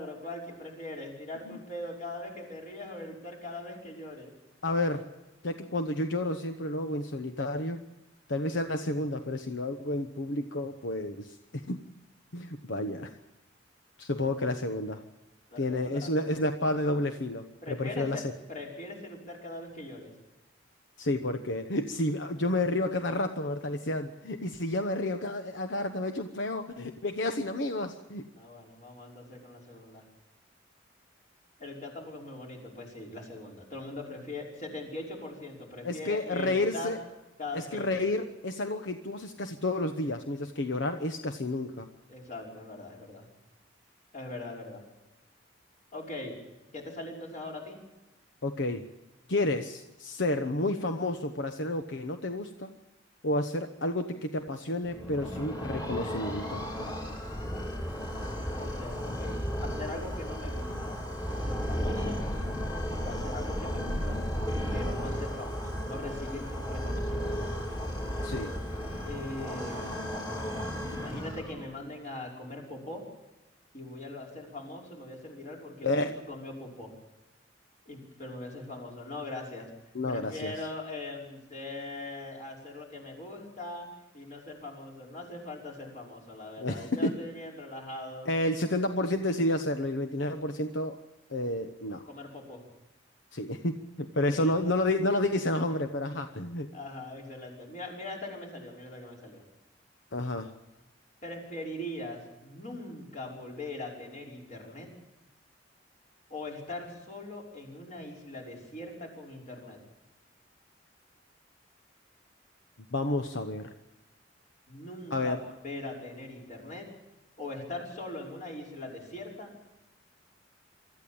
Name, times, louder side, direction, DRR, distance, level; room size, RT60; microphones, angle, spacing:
voice 1, 0.0-4.3 15.5-16.1 17.6-18.2 18.5-20.1 28.4-30.0 31.6-37.0 37.4-37.9 42.1-43.3 44.1-44.9 45.9-46.4 46.7-47.8 58.6-61.0 61.3-62.2 63.0-64.2 64.7-67.6 69.0-70.1 70.9-73.0 73.7-76.9 77.9-79.7 80.0-83.9 84.1-88.3 92.1-92.6 94.2-94.7 96.7-99.4 101.2-104.9 106.3-109.8 114.7-116.9 117.4-119.5, left 2 dB, 45° left, -1 dB, 5.7 m, -41 dB
voice 2, 4.6-5.1 5.4-7.8 8.3-11.8 12.3-13.1 14.0-15.0 15.6-18.2 21.0-28.2 35.8-37.0 37.5-41.9 48.4-48.8 49.3-52.7 53.2-56.6 68.2-68.5 75.8-76.2 79.9-80.5 86.6-87.1 88.3-91.0 91.3-92.1 93.3-96.7 100.1-100.5 112.9-113.7 115.1-115.4, left 1 dB, 75° left, 7 dB, 1.1 m, -30 dB
sound 1, 54.8-71.8, equal, 25° left, 4.1 m, -34 dB
24.5 x 14.0 x 8.7 m, 1.0 s
head